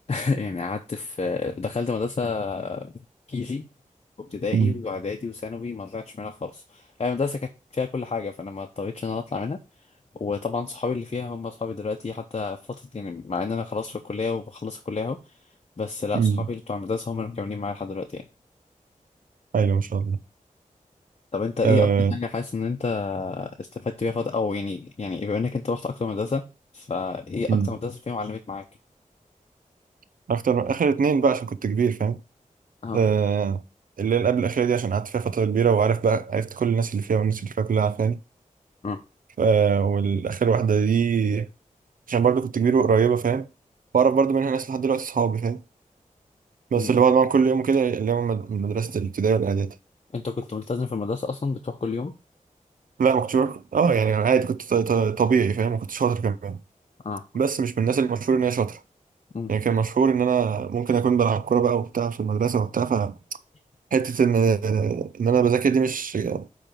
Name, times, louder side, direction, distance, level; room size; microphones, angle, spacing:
voice 1, 0.1-2.9 3.3-3.7 4.2-9.6 10.1-15.2 15.8-18.3 21.3-26.4 26.7-28.6 32.8-33.0 38.8-39.0 46.8-46.9 50.1-52.1 57.0-57.2 59.3-59.5, left 4 dB, 45° left, 0.8 m, -29 dB
voice 2, 16.1-16.5 19.5-20.2 21.6-22.1 27.5-27.7 30.3-32.2 32.9-33.6 34.0-38.2 39.4-41.5 42.1-43.5 43.9-45.6 46.7-49.7 53.0-56.6 57.3-58.8 59.5-63.2 63.9-66.5, right 6 dB, 85° right, 0.5 m, -22 dB
9.0 x 3.3 x 5.2 m
wide cardioid pair, 70°, 14 cm